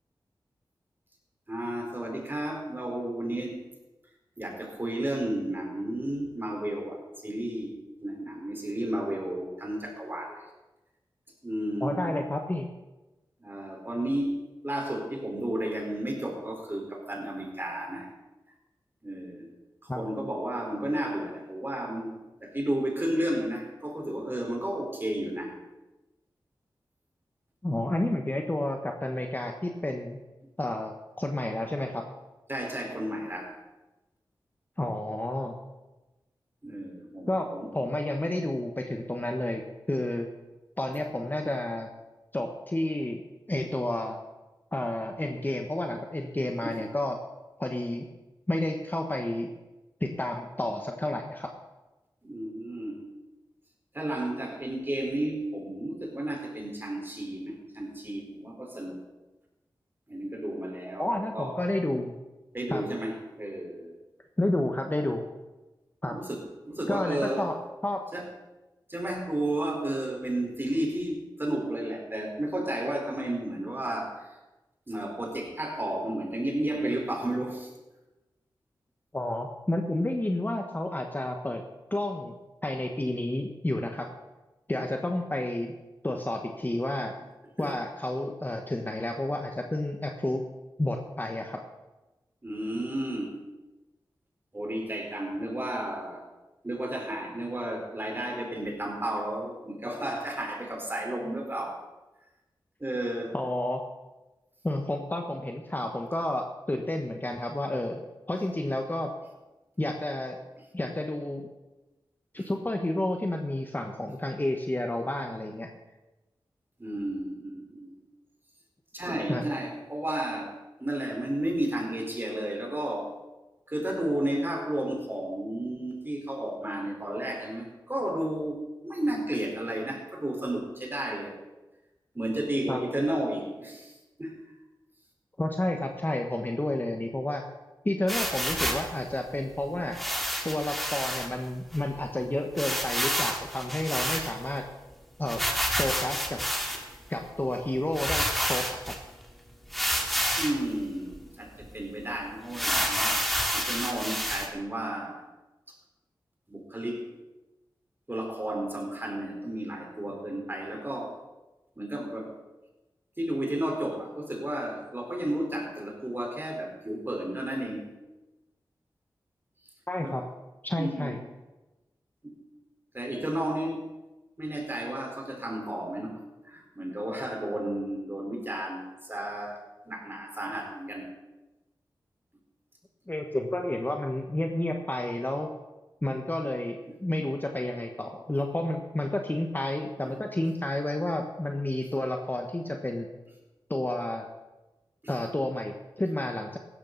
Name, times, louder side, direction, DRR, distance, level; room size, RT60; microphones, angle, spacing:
voice 1, 1.5-3.6 4.4-7.7 8.0-10.5 11.4-12.1 13.4-14.4 14.6-18.1 19.0-19.5 19.8-22.1 22.4-25.5 32.5-33.5 36.6-37.7 46.6-46.8 52.2-53.0 53.9-59.0 60.1-61.5 62.5-63.9 66.1-67.5 68.1-68.3 68.9-74.4 74.9-77.7 87.6-87.7 92.4-93.4 94.5-96.3 96.6-101.8 102.8-103.3 112.4-112.5 116.8-117.9 118.9-120.5 120.8-123.1 123.7-131.3 132.1-134.4 150.4-153.1 153.5-155.2 156.5-157.0 158.1-161.2 161.8-162.3 163.2-167.9 170.0-170.1 170.8-171.2 172.2-172.4 172.9-173.8 174.4-176.2 176.5-181.1 186.9-187.0 190.0-190.1, right 1 dB, 25° right, 0 dB, 4.5 m, -32 dB
voice 2, 11.8-12.7 19.9-20.0 27.6-30.2 30.6-32.0 34.8-35.5 37.3-37.5 37.7-39.6 39.9-40.3 40.8-41.9 42.3-43.2 43.5-44.2 44.7-47.2 47.6-48.1 48.5-49.5 50.0-51.5 61.0-62.2 62.7-62.8 64.4-65.3 66.0-66.2 66.9-67.6 67.8-68.0 79.1-81.6 81.9-82.3 82.6-84.1 84.7-85.7 86.0-87.1 87.6-90.4 90.8-91.6 103.3-103.8 104.6-108.0 108.3-109.1 109.8-110.4 110.7-111.4 112.3-115.7 119.3-119.4 132.7-132.8 135.4-137.4 137.8-140.0 140.4-144.6 145.2-145.4 145.8-146.4 147.1-149.0 169.9-170.2 170.6-171.2 183.1-185.5 186.0-193.1 193.7-194.2 195.1-196.6, left 1 dB, 25° left, 3 dB, 1.3 m, -30 dB
sound 1, 138.1-138.9 139.9-141.3 141.7-141.8 142.0-142.1 142.6-144.6 145.3-147.0 147.6-147.7 147.9-149.0 149.7-150.6 151.1-151.2 151.6-151.7 152.5-154.5, equal, ahead, 2.7 m, -29 dB
16.0 x 12.5 x 4.1 m, 1.1 s
cardioid pair, 55°, 8 cm